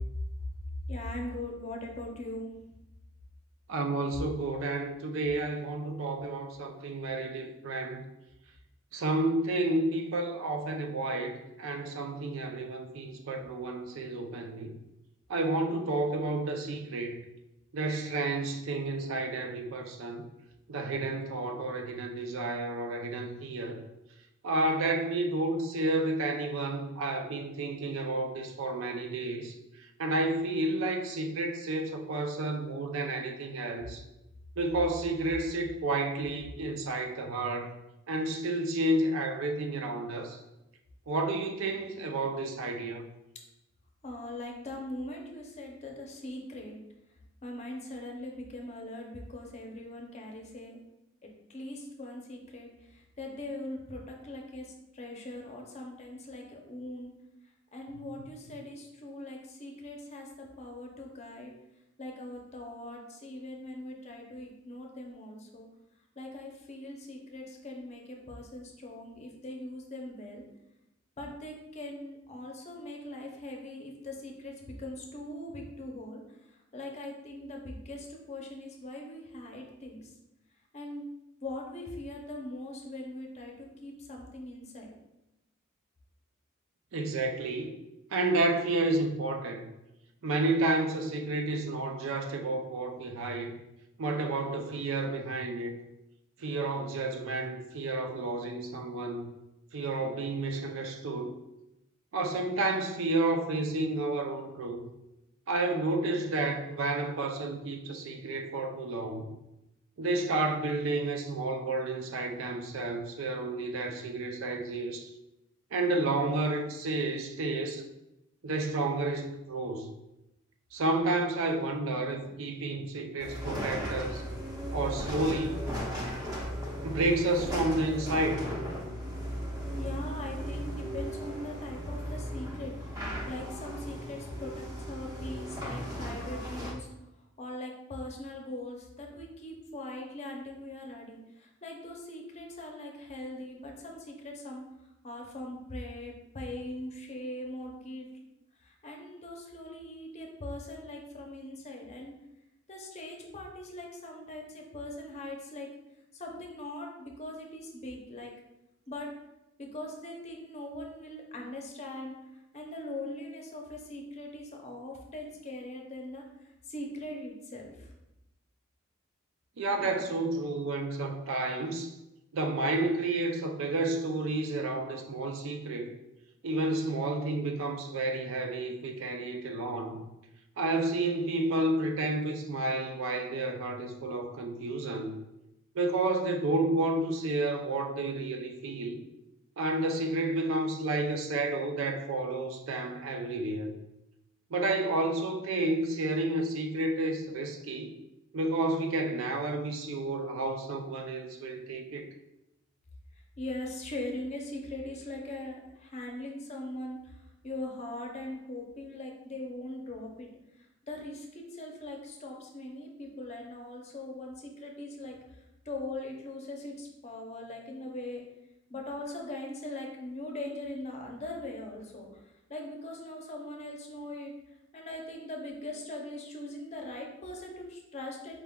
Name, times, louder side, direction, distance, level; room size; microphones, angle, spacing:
voice 1, 0.9-2.5 44.0-46.8 47.4-50.8 51.2-57.1 57.7-61.5 62.0-65.7 66.2-70.4 71.2-76.2 76.7-80.1 80.7-81.1 81.4-84.9 129.8-132.7 133.0-136.9 137.4-144.6 145.0-148.1 148.6-152.1 152.7-155.7 156.1-158.3 158.9-159.1 159.6-162.2 162.5-167.9 169.8-170.1 203.4-207.1 207.4-210.3 210.9-215.2 215.7-218.2 218.7-222.2 222.5-224.3 224.7-228.4, left 1 dB, 35° left, 0.6 m, -41 dB
voice 2, 3.7-8.0 8.9-14.7 15.3-17.2 17.7-20.2 20.7-23.8 24.4-29.5 30.0-34.0 34.6-37.7 38.1-40.4 41.1-43.1 86.9-87.8 88.1-89.7 90.2-93.5 94.0-95.7 96.4-99.3 99.7-101.3 102.1-104.8 105.5-109.3 110.0-115.1 115.7-117.9 118.4-119.9 120.7-124.2 124.7-125.7 126.8-128.5 169.6-171.9 172.3-175.9 176.4-180.0 180.6-185.1 185.7-189.0 189.6-193.8 194.5-197.9 198.3-202.1, right 2 dB, 75° right, 0.5 m, -31 dB
sound 1, 123.2-136.7, equal, 20° right, 0.8 m, -37 dB
4.6 x 3.6 x 2.3 m
head